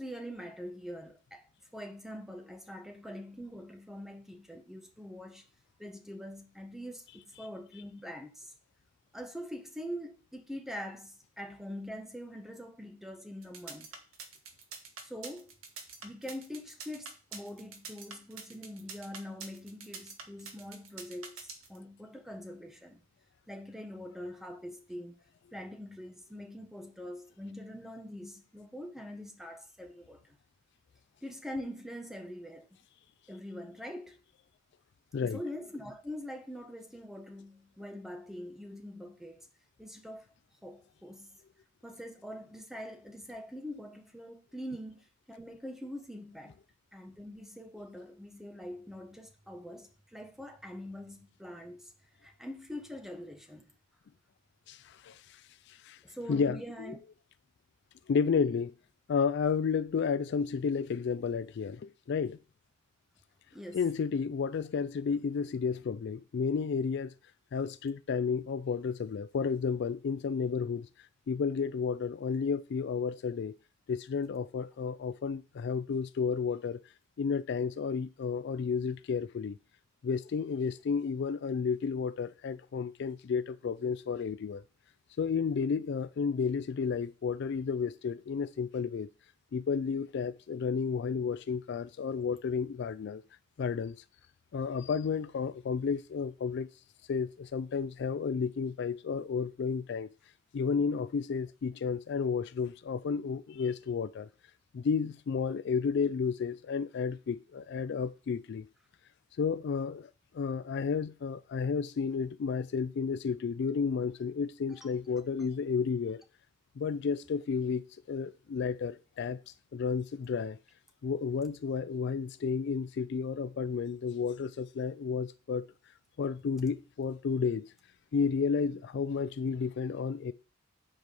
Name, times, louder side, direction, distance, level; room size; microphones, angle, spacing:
voice 1, 0.0-1.4 1.7-5.5 5.8-8.5 9.1-14.0 15.0-15.5 16.0-23.0 23.5-25.2 25.5-30.4 31.2-32.8 33.3-34.2 35.2-39.5 39.8-40.3 40.6-41.4 41.8-46.6 46.9-51.9 52.2-53.7 56.0-57.0 63.5-63.8 114.7-114.9, equal, ahead, 1.0 m, -44 dB
sound 1, 13.4-21.8, right 5 dB, 85° right, 1.5 m, -45 dB
voice 2, 54.7-56.0 56.3-56.9 58.1-58.7 59.1-62.4 63.7-67.1 67.5-70.9 71.3-73.5 73.9-76.8 77.2-79.6 80.0-84.6 85.2-89.1 89.5-93.2 93.6-94.0 94.5-96.7 97.1-100.1 100.5-104.3 104.7-108.7 109.4-116.2 116.8-117.8 118.1-120.6 121.0-125.7 126.2-127.7 128.1-130.3, left 5 dB, 55° left, 0.3 m, -32 dB
7.8 x 4.8 x 5.2 m
head